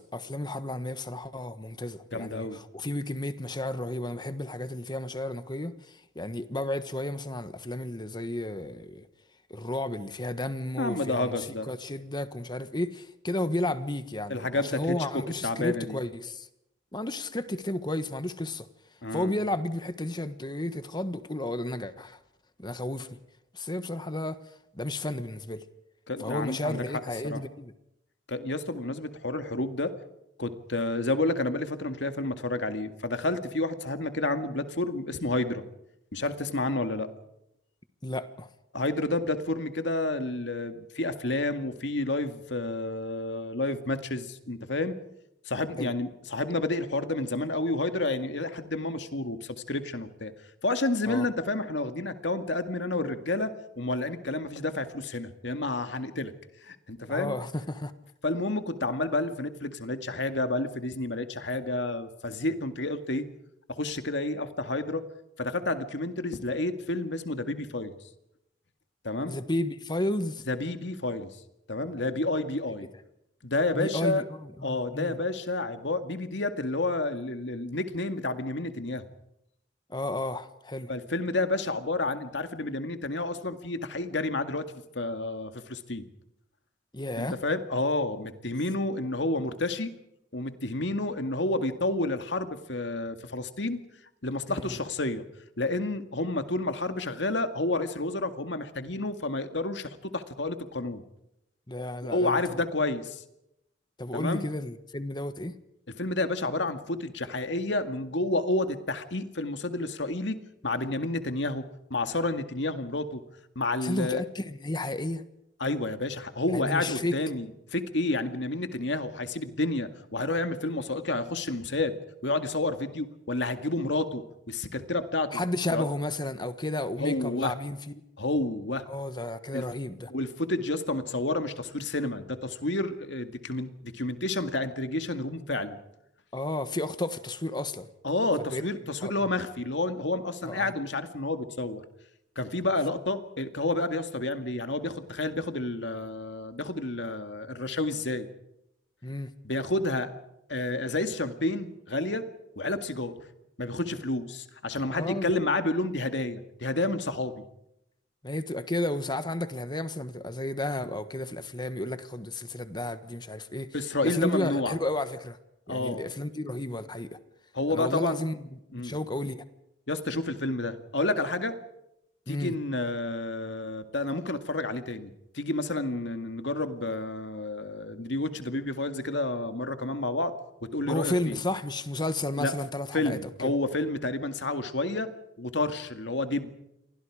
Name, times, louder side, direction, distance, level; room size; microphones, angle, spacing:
voice 1, 0.0-9.1 9.5-16.5 16.9-18.7 19.1-22.2 22.6-23.2 23.5-24.4 24.7-25.6 26.2-27.7 38.0-38.5 45.8-45.9 51.0-51.3 57.1-57.9 69.2-70.4 73.7-75.2 79.9-80.9 86.9-87.4 94.5-94.8 101.7-102.6 104.0-105.5 113.8-115.2 116.5-117.2 125.3-128.0 128.9-130.1 136.3-137.9 138.5-138.6 139.0-139.1 140.4-140.7 149.0-149.3 154.8-155.3 158.2-163.7 164.0-165.4 165.7-167.2 167.7-169.4 172.3-172.5 180.9-183.5, left 1 dB, 25° left, 1.4 m, -32 dB
voice 2, 2.1-2.6 10.8-11.7 14.3-16.0 19.0-19.3 26.1-26.8 27.3-27.4 28.3-29.9 30.4-35.6 36.1-37.1 38.7-44.9 45.5-50.3 50.6-56.3 56.6-57.3 58.2-63.3 63.7-65.0 65.4-68.0 69.0-69.4 70.5-71.3 71.7-72.9 73.4-74.2 74.6-79.0 80.9-84.6 85.0-86.0 87.2-89.9 90.3-93.8 94.2-95.2 95.6-101.0 102.1-103.2 104.1-104.4 106.0-111.6 111.9-113.2 113.6-114.2 115.6-122.0 122.2-125.4 125.7-125.9 127.0-127.5 128.2-128.8 129.5-129.6 130.1-135.8 138.0-141.8 142.4-148.3 149.4-150.1 150.5-152.3 152.6-153.3 153.6-157.4 163.7-164.8 165.7-166.0 167.5-168.2 168.7-168.9 169.9-171.6 172.3-180.3 180.6-181.4 182.4-182.5 182.9-185.1 185.4-186.5, left 2 dB, 75° left, 2.1 m, -30 dB
29.0 x 23.5 x 5.0 m
head